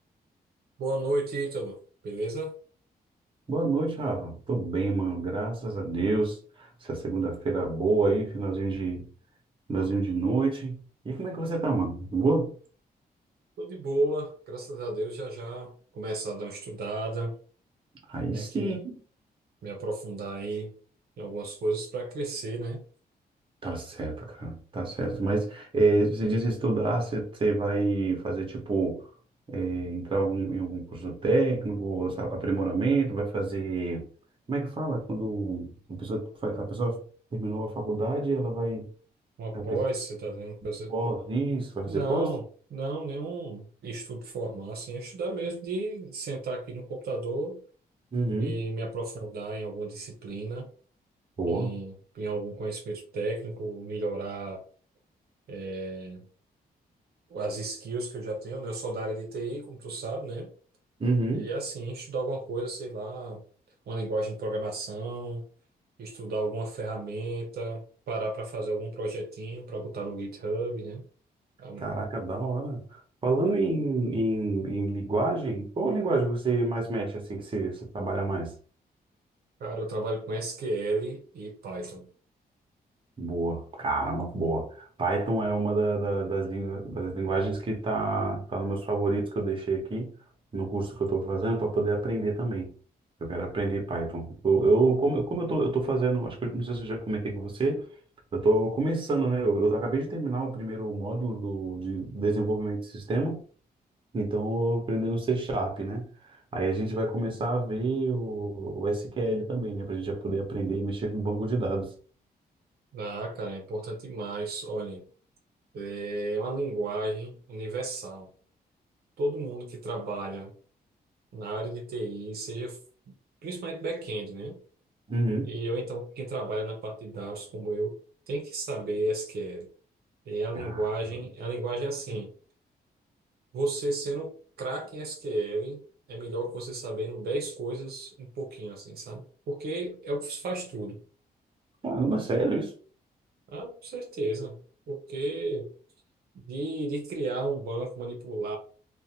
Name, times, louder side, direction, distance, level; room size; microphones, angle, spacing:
voice 1, 0.8-1.8 2.0-2.6 13.6-17.3 18.3-18.7 19.6-20.7 21.2-22.8 39.4-40.9 41.9-42.4 42.7-47.6 48.3-50.7 51.5-54.6 55.5-56.2 57.3-60.5 61.3-63.4 63.9-65.4 66.0-71.0 71.6-71.9 79.6-82.1 112.9-115.0 115.7-118.3 119.2-120.5 121.3-122.8 123.4-124.6 125.4-127.9 128.3-129.7 130.3-132.3 133.5-141.0 143.5-144.6 144.9-145.7 146.5-148.6, right 2 dB, 75° right, 0.6 m, -33 dB
voice 2, 3.5-9.1 9.7-10.7 11.0-12.5 18.1-19.0 23.6-29.0 29.5-34.1 34.5-37.0 37.3-38.9 39.5-39.8 40.9-42.3 48.1-48.6 51.4-51.8 61.0-61.5 71.8-78.5 83.2-90.1 90.5-92.7 93.2-97.8 98.3-103.4 104.1-106.0 106.5-111.9 125.1-125.5 130.5-130.8 141.8-142.7, right 3 dB, 30° right, 0.8 m, -28 dB
2.5 x 2.1 x 2.8 m
cardioid pair, 115°, 17 cm